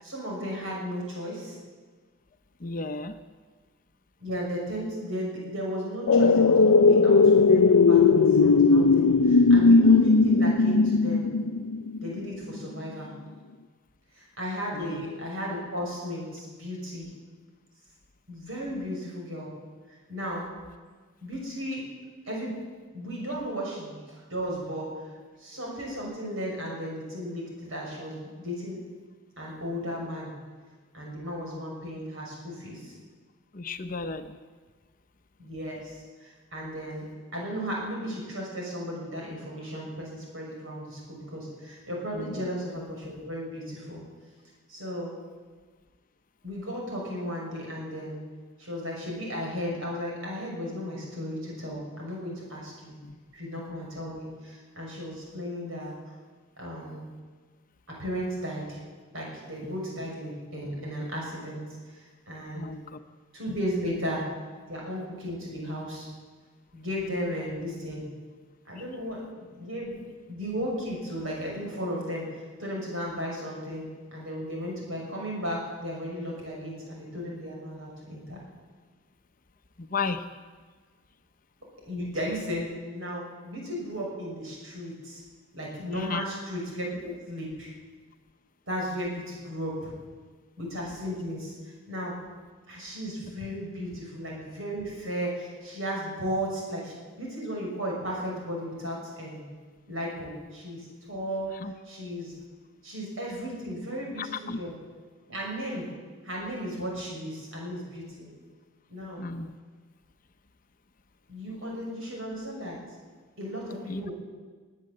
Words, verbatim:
Some of them had no choice. Yeah, the times there, there was no choice, there was no way out for them, no back, no front, nothing. And the only thing that came to them, they did it for survival. I had a I had a coursemate, Beauty, very beautiful girl. Now, Beauty, every we don't know what she does, but something something led, and then the thing leaked that she was dating an older man, and the man was the one paying her school fees. A sugar daddy. Yes. And then I don't know how, maybe she trusted somebody with that information. The person spread it around the school because they were probably jealous of her because she was very beautiful. So we got talking one day, and then she was like, "She be ahead." I was like, "Ahead was not my story to tell. I'm not going to ask you if you don't come and tell me." And she was explaining that um her parents died, like they both died in, in, in an accident, Oh and my God. two days later their uncle came to the house, gave them um, this thing. I don't know what, gave the whole kid to, like, I think four of them, told them to go and buy something, and then they went to buy. Coming back, they have already locked their gates, and they told them they are not allowed to enter. Why? You listen now. Beauty grew up in the streets, like normal streets where people sleep. That's where Beauty grew up with her siblings. Now, she's very beautiful, like very fair. She has boards, like this is what you call a perfect body without um, lipo. She's tall. She's she's everything. Very beautiful girl. Her name, her name is what she is. Her name is Beauty. Now, Mm. you under, you should understand that a lot of people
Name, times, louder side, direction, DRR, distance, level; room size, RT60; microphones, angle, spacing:
voice 1, 0.0-1.6 4.2-11.3 12.0-13.2 14.1-17.1 18.3-19.5 20.1-20.5 21.2-21.8 22.2-22.6 22.9-25.1 25.4-28.8 29.4-30.3 30.9-32.9 35.4-37.0 37.3-44.0 44.7-45.2 46.4-48.2 48.6-52.9 53.3-55.9 56.6-57.0 57.9-58.8 59.1-62.7 63.3-64.3 64.7-66.1 66.7-68.1 68.6-69.3 69.6-70.0 70.3-78.4 81.9-85.2 85.5-87.7 88.7-89.9 90.6-91.5 91.9-92.2 92.7-99.5 99.9-101.5 101.9-102.3 102.8-104.7 105.3-105.9 106.2-108.3 108.9-109.2 111.3-112.8 113.4-114.1, equal, 65° right, -2 dB, 6.5 m, -35 dB
voice 2, 2.6-3.1 14.7-15.0 33.5-34.4 42.1-42.5 53.0-53.2 59.6-59.7 62.5-63.0 79.8-80.3 85.9-86.2 101.6-101.7 104.2-104.6 109.2-109.6 113.9-114.1, left 4 dB, 40° left, 8 dB, 0.7 m, -34 dB
sound 1, 6.1-12.2 12.6-12.7, left 4 dB, 85° left, 0.5 m, -18 dB
20.5 x 8.7 x 7.9 m, 1.4 s
head